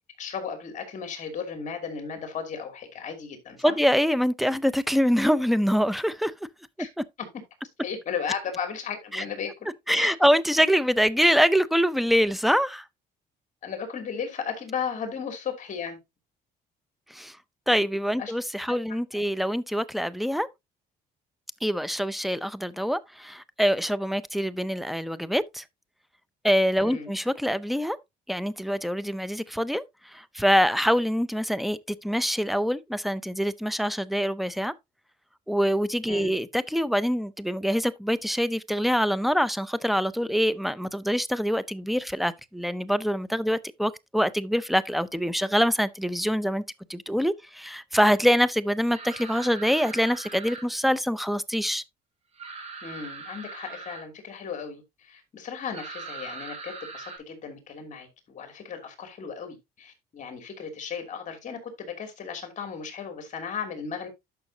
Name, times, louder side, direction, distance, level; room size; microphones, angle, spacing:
voice 1, 0.2-3.8 6.8-6.9 7.2-7.3 7.8-9.7 9.9-10.2 13.6-16.0 18.2-18.3 18.7-18.8 26.8-27.1 36.1-36.3 52.8-64.1, left 6 dB, 45° left, 2.8 m, -35 dB
voice 2, 3.6-6.3 9.1-9.2 9.9-12.8 17.1-17.4 17.7-20.5 21.6-25.6 26.4-28.0 28.3-34.7 35.5-46.6 46.9-51.8, equal, ahead, 0.5 m, -25 dB
sound 1, 48.9-50.7 52.4-54.1 55.7-57.2, right 4 dB, 40° right, 4.7 m, -41 dB
11.5 x 6.2 x 2.8 m
cardioid pair, 110°, 17 cm